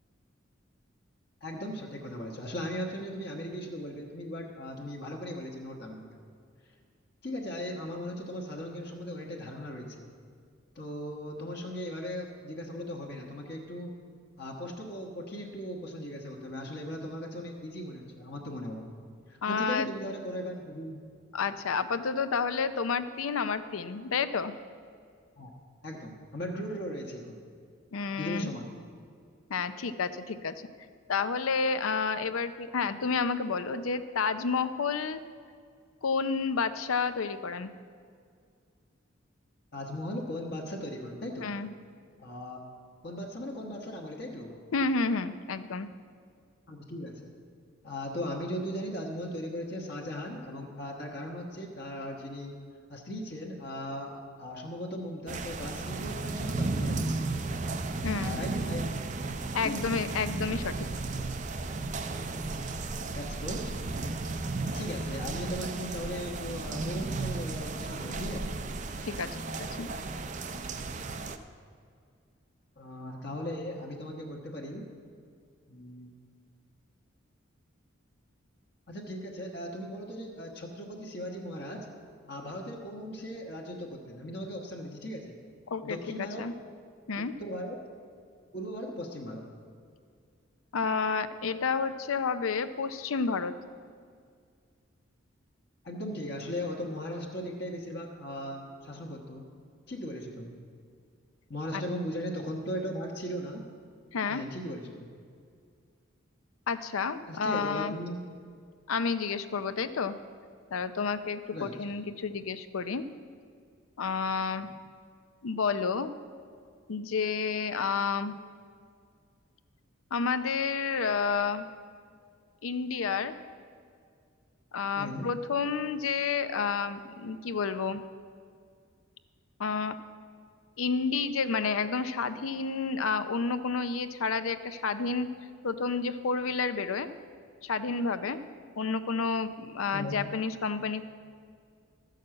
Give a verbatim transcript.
একদম সঠিক কথা বলেছো। আসলে আমি ভাবছিলাম যে তুমি আমেরিকাই শুধু বলবে, তুমি বাট তুমি ভালো করে বলেছো নর্থ আমেরিকা। ঠিক আছে, আই- আমার মনে হচ্ছে তোমার সাধারণ জ্ঞান সম্বন্ধে অনেকটা ধারণা রয়েছে। তো তোমার সঙ্গে এভাবে জিজ্ঞাসা করলে তো হবে না, তোমাকে একটু আহ, কষ্ট ক- কঠিন একটু প্রশ্ন জিজ্ঞাসা করতে হবে। আসলে এগুলো তোমার কাছে অনেক ইজি মনে হচ্ছে, আমার তো মনে হয়। তো ঠিক আছে, আর তুমি তাহলে করো এবার যদি। আচ্ছা, আপাতত তাহলে তোমার তিন আমার তিন, তাই তো? হ্যাঁ, একদম আমরা ড্র ড্র রয়েছে এখন, দুজনে উম সমান। হ্যাঁ, ঠিক আছে, ঠিক আছে। তাহলে আহ এবার কি, হ্যাঁ, তুমি আমাকে বলো যে তাজমহল কোন বাদশাহ তৈরি করেন? তাজমহল কোন বাদশা তৈরি করেন, তাই তো? হুম আহ কোন বাদশা মানে কোন বাদশার আমলে, তাই তো? হুম হুম হুম, একদম। আচ্ছা, ঠিক আছে। আহ তো আমি যতদূর জানি তাজমহল তৈরি করেছে শাহজাহান, এবং আহ, তার কারণ হচ্ছে তার যিনি স্ত্রী ছিলেন আহ আহ, সম্ভবত মুমতাজ, তো তার স্ত্রী তৈরি করেছিল তাজমহলটাকে। হুম, রাইট, তাই আমার মনে হয়। একদমই একদমই সঠিক। That's good. ঠিক আছে, আমি তোমাকে তাহলে একটু আহ, মৌলিক আহ, প্রশ্ন করবো, ঠিক আছে? ঠিক আছে, ঠিক আছে। আহ, তাহলে আমি তোমাকে বলতে পারি। উম, আচ্ছা, ঠিক আছে, আহ, তুমি বলো তো যে আহ, ছত্রপতি শিবাজী মহারাজ আহ, ভারতের কোন অংশে রাজত্ব করতেন? আমি তোমাকে অপশন দিচ্ছি, ঠিক আছে? ওকে, দক্ষিণ ঠিক আছে। ভারত, হুম। উত্তর ভারত, পূর্ব ভারত, পশ্চিম ভারত। আহ এটা হচ্ছে হবে পশ্চিম ভারত। একদম ঠিক। আসলে অত মহারাষ্ট্র দিকটাই বেশিরভাগ আহ শাসন করতো। ঠিক বলেছো তুমি। মহারাষ্ট্র এবং আচ্ছা। গুজরাটে তখন তো এটা ভাগ ছিল না। হ্যাঁ। হ্যাঁ, ঠিক বলেছো তুমি। আচ্ছা। আচ্ছা, ঠিক আছে, এবার আহ তুমি। আমি জিজ্ঞেস করবো, তাই তো? তাহলে তোমাকে একটু কঠিন রাইট। কিছু জিজ্ঞেস করি। আহ বলো যে আহ আমাদের আহ ইন্ডিয়ার আহ হ্যাঁ, প্রথম যে আহ উম, কি বলবো, আহ ইন্ডি যে মানে একদম স্বাধীন, আহ অন্য কোনো ইয়ে ছাড়া যে একটা স্বাধীন প্রথম যে ফোর হুইলার বেরোয় স্বাধীনভাবে, অন্য কোনো আহ হ্যাঁ। Japanese company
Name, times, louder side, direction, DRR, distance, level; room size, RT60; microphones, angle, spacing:
voice 1, 1.4-6.2 7.2-10.1 10.7-13.9 14.4-18.9 19.3-21.0 25.4-25.5 25.8-27.4 28.1-28.7 39.7-41.5 42.2-42.6 43.0-44.5 46.7-47.3 47.8-52.6 52.9-57.3 58.1-58.8 59.3-59.8 63.1-63.8 64.6-68.6 72.8-74.8 75.7-76.1 78.9-81.9 82.3-85.4 85.8-86.5 87.4-87.9 88.5-89.4 95.8-99.4 99.9-100.5 101.5-103.6 104.3-105.1 107.3-108.2 111.5-111.7 125.0-125.3 139.9-140.1, equal, 50° left, -1 dB, 1.3 m, -38 dB
voice 2, 19.4-19.9 21.3-24.5 27.9-28.5 29.5-30.5 31.1-35.2 36.0-37.7 41.4-41.7 44.7-45.9 58.0-58.4 59.5-60.9 69.0-69.4 69.8-69.9 85.7-86.5 87.1-87.3 90.7-93.5 101.7-101.8 104.1-104.4 106.7-107.9 108.9-110.1 110.7-113.0 114.0-114.7 115.4-116.1 116.9-118.3 120.1-121.7 122.6-123.3 124.7-128.0 129.6-130.0 130.8-135.3 135.6-137.1 137.6-138.4 138.8-141.2, left 5 dB, 85° left, 12 dB, 0.6 m, -30 dB
sound 1, 55.3-71.4, right 3 dB, 35° right, 0.5 m, -34 dB
13.5 x 6.5 x 7.6 m, 2.2 s
head